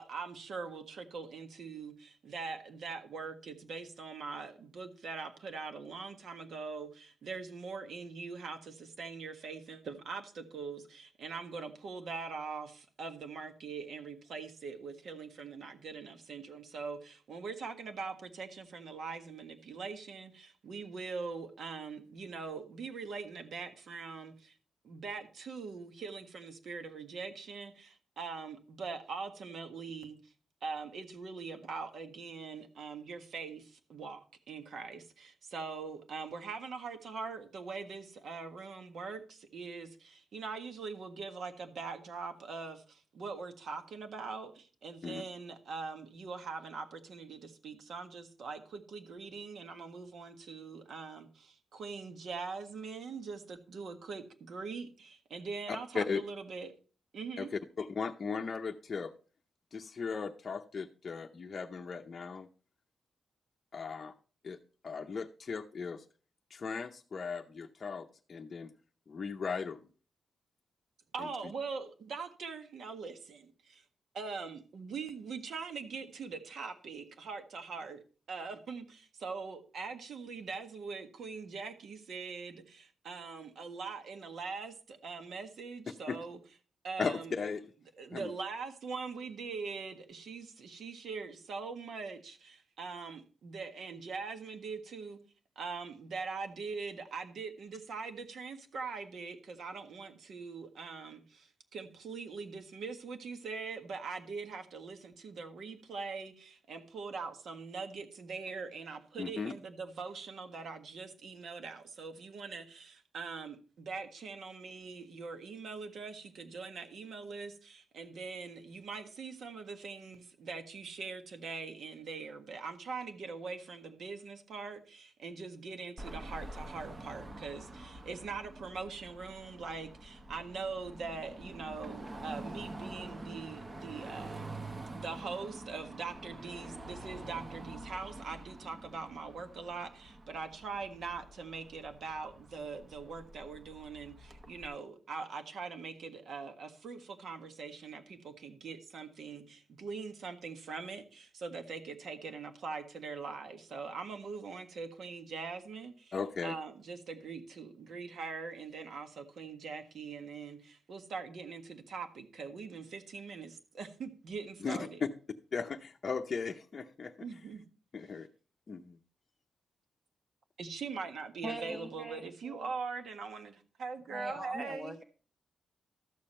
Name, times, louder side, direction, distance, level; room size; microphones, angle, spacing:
voice 1, 0.0-24.5 24.8-30.2 30.6-56.7 57.1-57.5 71.1-73.8 74.1-78.0 78.3-86.4 86.8-87.4 88.0-95.2 95.5-134.5 134.9-156.1 156.4-165.0 167.2-167.6 170.6-175.0, right 4 dB, 65° right, 1.6 m, -42 dB
voice 2, 55.7-56.2 57.4-59.1 59.7-62.5 63.7-64.1 64.4-64.6 64.8-66.0 66.5-68.7 69.1-69.8 71.2-71.3 86.1-86.2 87.0-87.7 88.1-88.3 109.2-109.5 156.1-156.6 164.6-164.8 165.5-167.1 167.9-168.3 168.7-169.0, left 5 dB, 40° left, 0.7 m, -37 dB
Car passing by / Traffic noise roadway noise / Engine, 126.0-144.7, right 2 dB, 30° right, 1.0 m, -47 dB
voice 3, 171.4-172.7 174.1-175.0, right 1 dB, 5° right, 1.0 m, -42 dB
13.0 x 7.2 x 4.3 m
wide cardioid pair, 145°, 0 cm